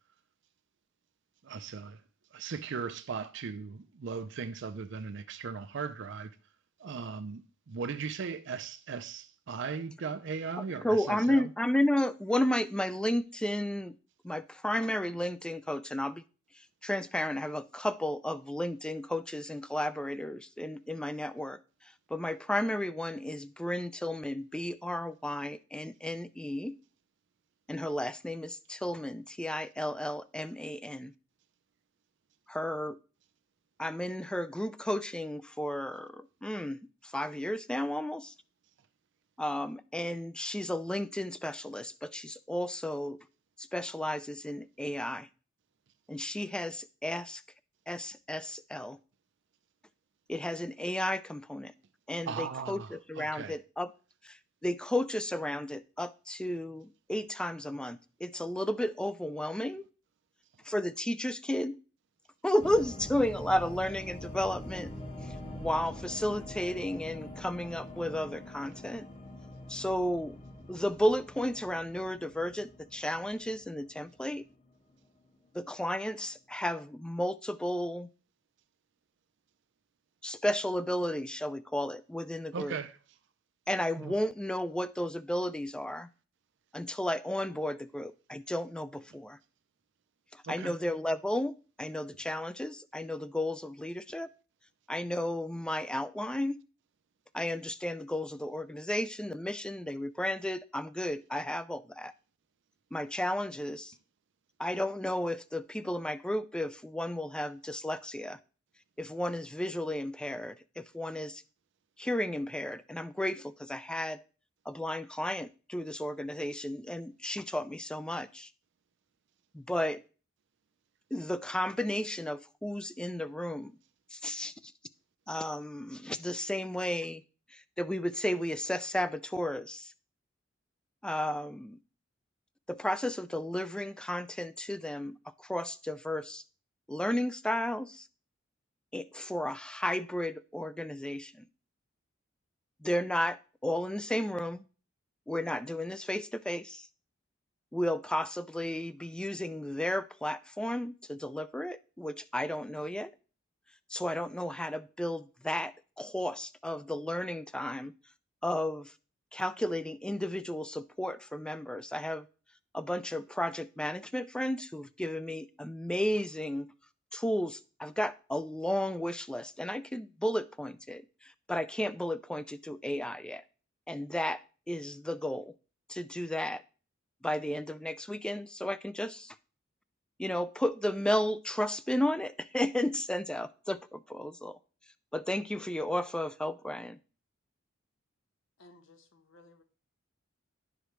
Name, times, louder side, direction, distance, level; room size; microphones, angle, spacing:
voice 1, 1.4-2.0 2.3-6.3 6.8-11.5 52.3-53.5 82.5-83.0 84.0-84.1 90.5-90.7, right 5 dB, 65° right, 0.5 m, -38 dB
voice 2, 10.8-14.0 14.2-16.2 16.5-26.8 27.7-31.1 32.5-33.0 33.8-38.3 39.4-43.2 43.6-45.3 46.1-47.4 47.9-49.0 50.3-51.7 52.1-53.9 54.2-59.8 60.6-61.8 62.4-64.9 65.2-69.1 69.7-70.4 70.7-74.4 75.5-78.1 80.2-82.8 83.7-86.1 86.7-89.4 90.3-94.3 94.9-96.6 97.3-102.1 102.9-103.9 104.6-108.4 109.0-111.4 112.0-114.2 114.7-118.5 119.5-120.0 121.1-123.8 124.1-124.7 125.3-127.2 127.5-129.9 131.0-131.8 132.7-136.4 136.9-138.1 138.9-141.5 142.8-144.6 145.3-146.9 147.7-153.1 153.9-157.9 158.4-158.9 159.3-162.3 162.7-166.7 167.1-173.4 173.9-174.4 174.7-175.5 175.9-176.6 177.2-179.4 180.2-184.6 185.1-187.0, left 1 dB, 5° left, 0.3 m, -33 dB
sound 1, 62.6-74.7, left 1 dB, 30° left, 1.2 m, -45 dB
voice 3, 188.6-189.6, left 2 dB, 85° left, 1.0 m, -58 dB
11.0 x 4.9 x 3.1 m
head